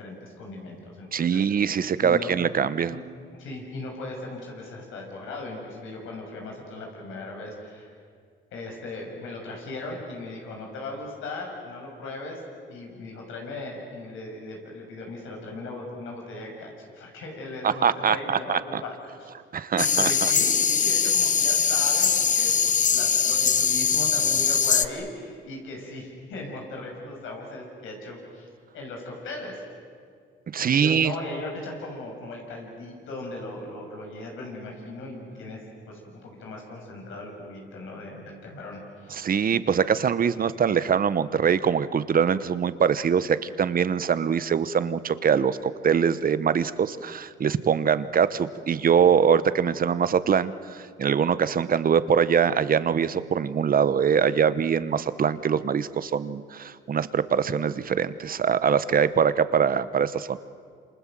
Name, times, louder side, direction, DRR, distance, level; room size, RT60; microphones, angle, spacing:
voice 1, 0.0-1.4 2.0-2.3 2.8-7.9 8.5-12.4 12.7-19.3 19.7-28.5 28.7-29.6 30.6-35.6 35.9-39.2, left 2 dB, 85° left, 0 dB, 6.9 m, -38 dB
voice 2, 1.1-3.0 17.6-18.8 19.5-20.3 30.5-31.1 39.1-60.4, right 7 dB, 45° right, 15 dB, 1.1 m, -23 dB
sound 1, 19.8-24.9, left 6 dB, 40° left, 1.0 m, -22 dB
27.5 x 26.5 x 7.7 m, 2.1 s
cardioid pair, 90°, 20 cm